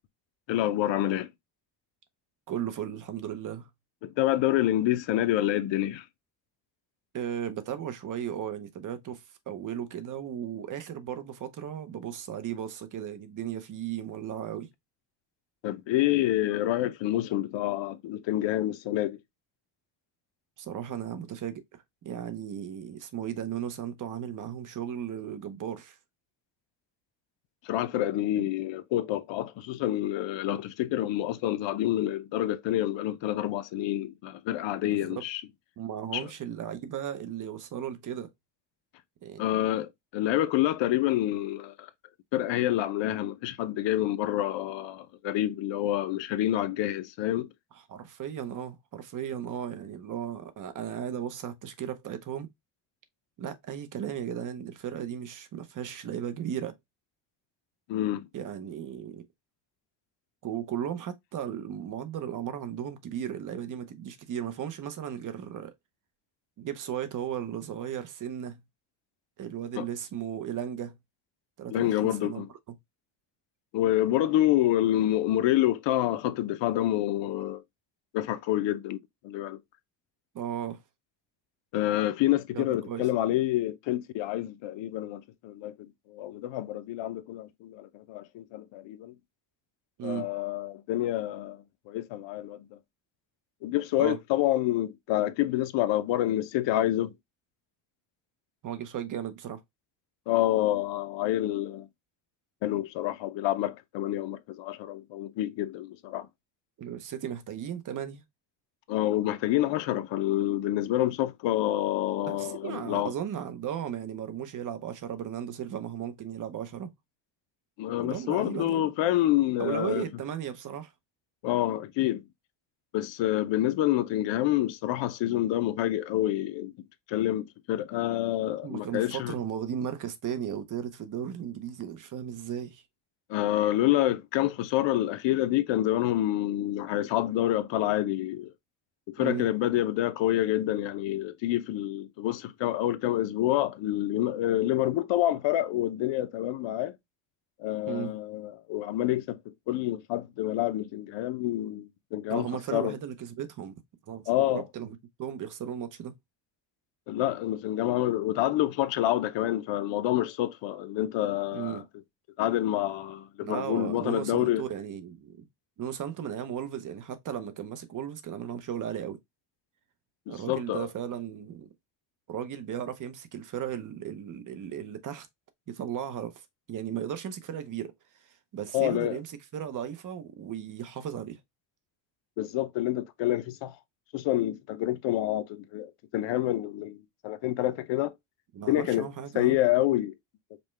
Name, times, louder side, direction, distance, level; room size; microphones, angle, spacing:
voice 1, 0.5-1.3 4.0-6.0 15.6-19.2 27.7-35.4 36.1-36.3 39.4-41.9 42.3-47.5 57.9-58.3 69.8-69.9 71.7-72.5 73.7-77.6 78.1-79.0 79.2-79.6 81.7-85.8 86.1-89.1 90.0-92.6 93.6-97.1 100.3-101.9 102.6-106.3 108.9-113.1 117.8-120.0 121.4-122.2 122.9-126.7 127.1-129.3 133.3-138.5 139.1-146.9 147.6-149.4 149.7-152.5 152.7-152.9 154.3-154.6 157.1-161.8 162.4-164.6 170.3-170.8 178.7-179.2 182.4-183.8 184.1-187.0 187.2-188.1 188.7-189.1 189.3-190.2, left 14 dB, 70° left, 0.6 m, -27 dB
voice 2, 2.5-3.7 7.1-14.7 20.6-21.6 22.0-26.0 28.4-28.5 34.8-35.2 35.8-38.3 39.2-39.6 47.9-52.5 53.4-56.8 58.3-59.2 60.4-65.7 66.6-68.6 69.4-70.9 71.6-72.8 80.3-80.8 82.5-83.1 90.0-90.3 94.0-94.2 98.6-99.6 106.8-108.2 112.2-116.9 118.0-118.9 119.6-120.9 128.6-132.8 139.2-139.5 147.9-148.1 152.3-153.7 154.1-156.1 161.5-161.9 163.4-165.5 165.8-169.2 170.3-171.7 172.3-175.3 175.7-176.4 176.7-177.9 178.5-181.4 188.5-189.6, right 9 dB, 40° right, 0.7 m, -36 dB
5.3 x 2.2 x 3.1 m
cardioid pair, 145°, 46 cm